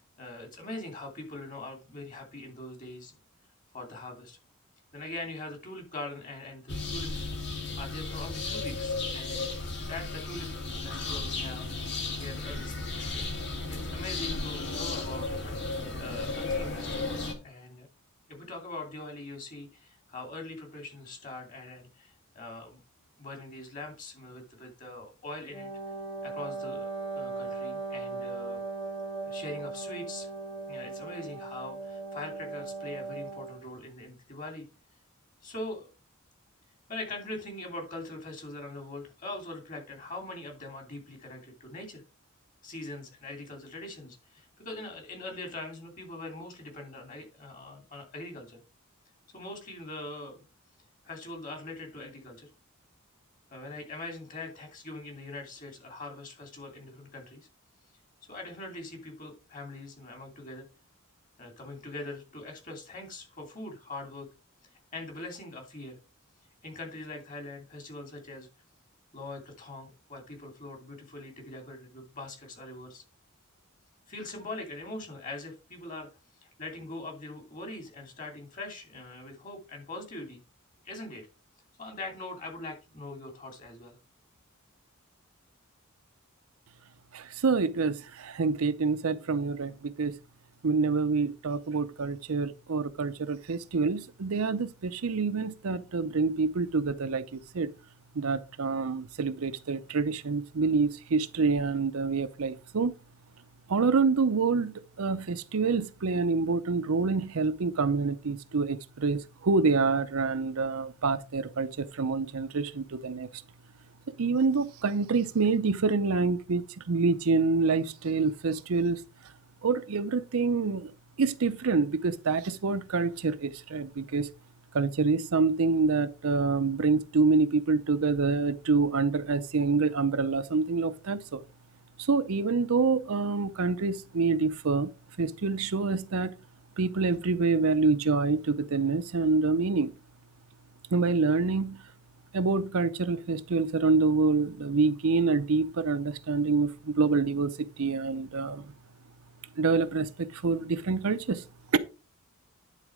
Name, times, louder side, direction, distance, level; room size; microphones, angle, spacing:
voice 1, 0.2-3.1 3.7-4.4 4.9-7.3 7.8-11.7 12.2-13.3 13.7-17.9 18.3-22.8 23.2-25.7 26.2-28.6 29.2-30.3 30.7-34.7 35.4-35.9 36.9-42.0 42.6-48.6 49.3-50.4 51.0-52.5 53.5-57.4 58.3-60.6 61.4-64.3 64.9-66.0 66.6-68.5 69.1-73.0 74.1-76.1 76.4-80.4 80.8-81.3 81.8-84.0, left 2 dB, 35° left, 2.8 m, -42 dB
sound 1, 6.7-17.3, left 3 dB, 55° left, 2.3 m, -34 dB
Wind instrument woodwind instrument, 25.5-33.7, right 3 dB, 20° left, 1.4 m, -38 dB
voice 2, 87.1-90.2 90.6-97.7 98.1-102.9 103.7-113.3 114.2-119.0 119.6-120.9 121.2-124.3 124.7-131.4 132.0-134.9 135.2-136.3 136.8-139.9 140.9-141.8 142.3-148.7 149.6-151.4 151.7-151.8, right 4 dB, 80° right, 0.6 m, -27 dB
10.0 x 4.0 x 4.8 m
head